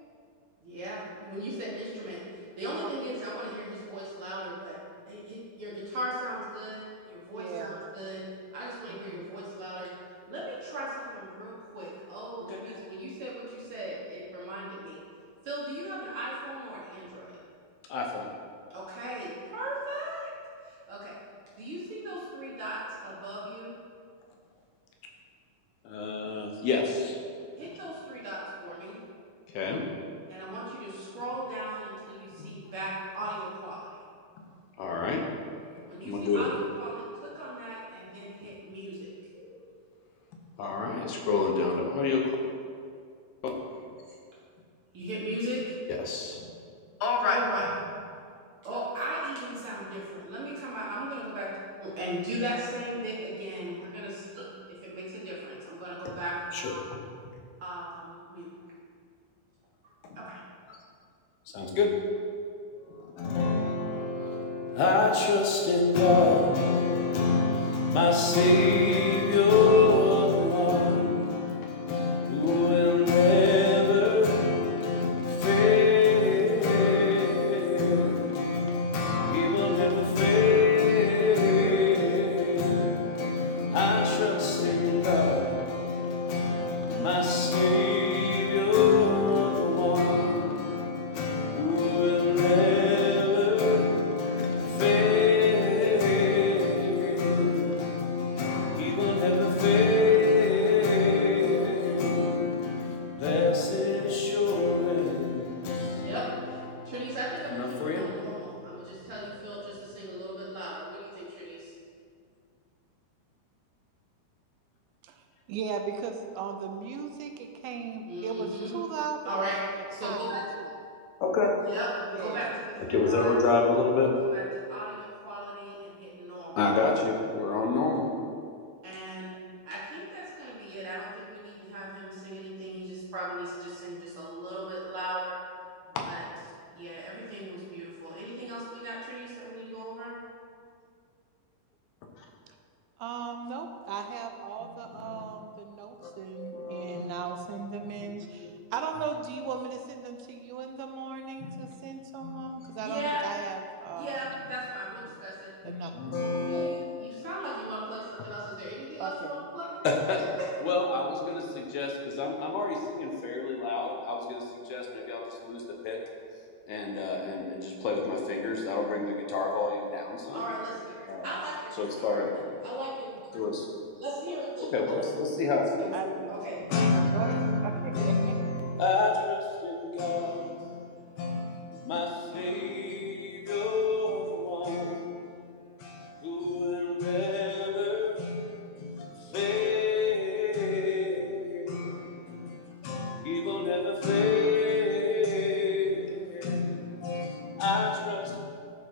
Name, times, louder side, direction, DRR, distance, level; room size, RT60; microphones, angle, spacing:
voice 1, 0.6-4.8 5.1-8.2 8.5-9.9 10.3-15.0 15.4-17.4 18.7-20.3 20.6-21.1 21.5-23.7 27.6-29.0 30.3-34.0 35.9-39.1 44.1-44.2 44.9-45.8 47.3-47.6 48.6-51.5 51.8-56.9 57.6-58.5 60.1-60.4 106.0-111.7 118.1-118.7 119.2-120.4 121.6-123.3 124.3-124.4 124.7-126.6 128.8-129.3 129.7-135.4 136.1-136.2 136.7-140.2 152.8-153.2 154.0-155.5 156.2-160.5 170.3-173.4 174.0-175.0 175.8-175.9 176.3-176.6, right 1 dB, 60° right, -7 dB, 1.3 m, -37 dB
voice 2, 7.4-7.8 8.9-9.3 115.0-120.2 120.6-120.7 122.1-122.6 143.0-154.2 155.6-155.9 159.0-159.4 175.9-178.2, right 6 dB, 80° right, 5 dB, 2.3 m, -37 dB
voice 3, 17.9-18.3 25.8-27.2 29.5-29.8 32.3-32.5 34.8-35.2 36.0-36.5 39.4-39.6 40.6-42.3 43.4-43.5 45.9-46.5 47.0-47.4 56.5-57.0 60.7-60.8 61.5-62.0 62.7-107.0 107.5-109.0 121.2-121.7 122.9-124.1 126.6-128.1 136.0-136.1 142.2-142.3 145.0-145.2 146.0-147.0 147.8-148.1 148.4-148.5 151.4-151.7 152.2-152.3 152.7-152.8 155.6-156.8 159.8-160.2 160.6-166.0 166.7-170.5 171.1-171.3 171.8-172.5 173.3-173.7 174.7-176.2 176.6-185.5 185.8-198.4, left 4 dB, 90° left, 1 dB, 3.0 m, -26 dB
12.0 x 4.3 x 4.6 m, 2.2 s
omnidirectional pair, 4.4 m